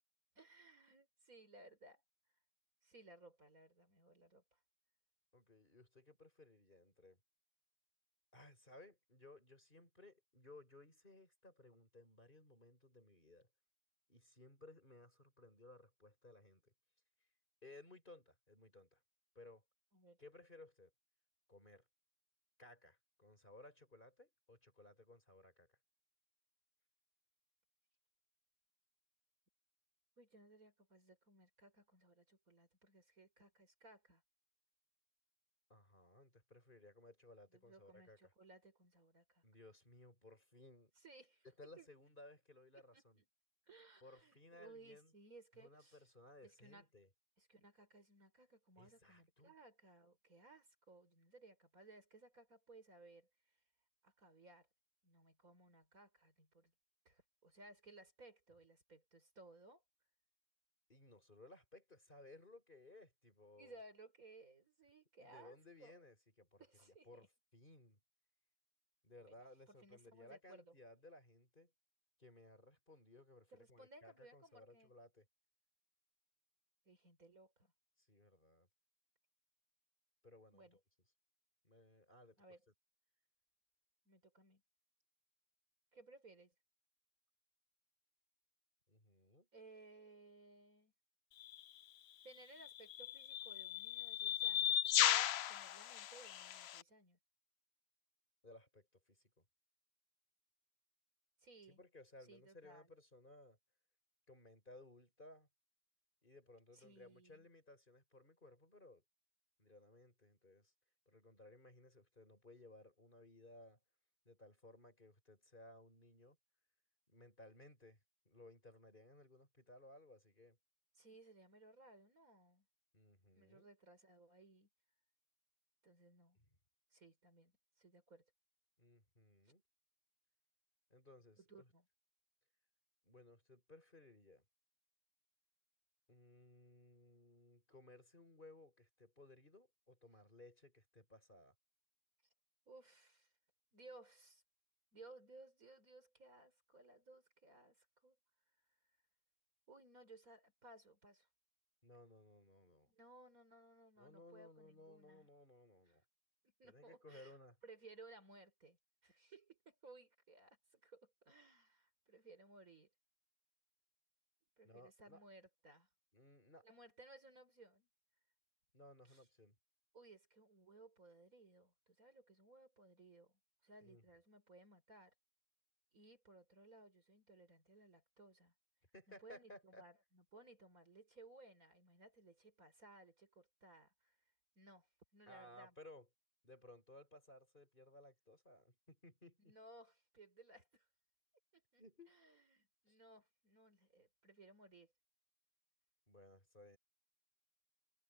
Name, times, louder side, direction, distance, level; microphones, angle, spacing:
voice 1, 0.4-2.0 2.8-4.6 19.9-20.2 30.2-34.2 37.5-39.4 41.0-41.5 41.8-41.9 42.9-43.3 43.7-46.1 46.4-46.9 47.4-53.6 54.0-54.7 55.0-56.7 57.1-59.8 63.6-65.9 66.6-67.3 69.2-69.4 69.7-70.8 73.5-74.9 76.9-77.7 80.5-80.8 82.4-82.6 84.1-84.6 85.9-86.5 89.5-90.9 92.2-97.2 101.4-101.8 102.3-102.9 106.7-107.5 121.0-122.7 123.4-124.7 125.8-126.4 126.9-128.2 129.5-129.6 131.4-131.8 142.7-143.3 143.7-144.4 144.9-148.2 149.7-151.3 152.9-155.3 155.9-156.0 156.6-157.4 157.6-158.8 159.0-162.9 164.6-165.9 166.6-167.9 169.0-169.3 169.9-175.1 175.9-178.5 179.1-184.2 184.6-185.8 189.5-190.9 191.5-194.9, right 2 dB, 60° right, 5.3 m, -62 dB
voice 2, 5.3-7.2 8.3-13.5 14.1-16.7 17.6-19.0 19.3-19.6 20.2-20.9 21.5-21.8 22.6-25.7 35.7-38.3 39.4-40.9 41.6-43.2 44.0-45.1 45.6-47.1 48.8-49.5 60.9-63.8 65.2-66.6 67.0-67.3 67.5-68.0 69.0-71.7 72.2-75.3 78.0-78.7 80.2-80.8 81.6-82.4 88.9-89.5 98.4-99.4 101.7-103.6 104.3-105.5 106.2-109.0 109.6-110.7 111.1-113.8 114.2-116.4 117.1-118.0 118.2-120.6 122.9-123.7 128.8-129.6 130.9-131.7 133.0-134.4 136.1-141.5 151.8-152.9 154.0-156.0 156.6-157.6 164.6-165.2 166.1-166.7 168.7-169.5 173.8-174.0 178.9-179.9 185.3-186.1 186.4-189.5 191.8-192.2 192.9-193.0 196.1-196.8, left 2 dB, 30° left, 5.0 m, -61 dB
sound 1, 91.4-91.6 92.6-96.8, left 11 dB, 80° left, 0.5 m, -36 dB
omnidirectional pair, 1.7 m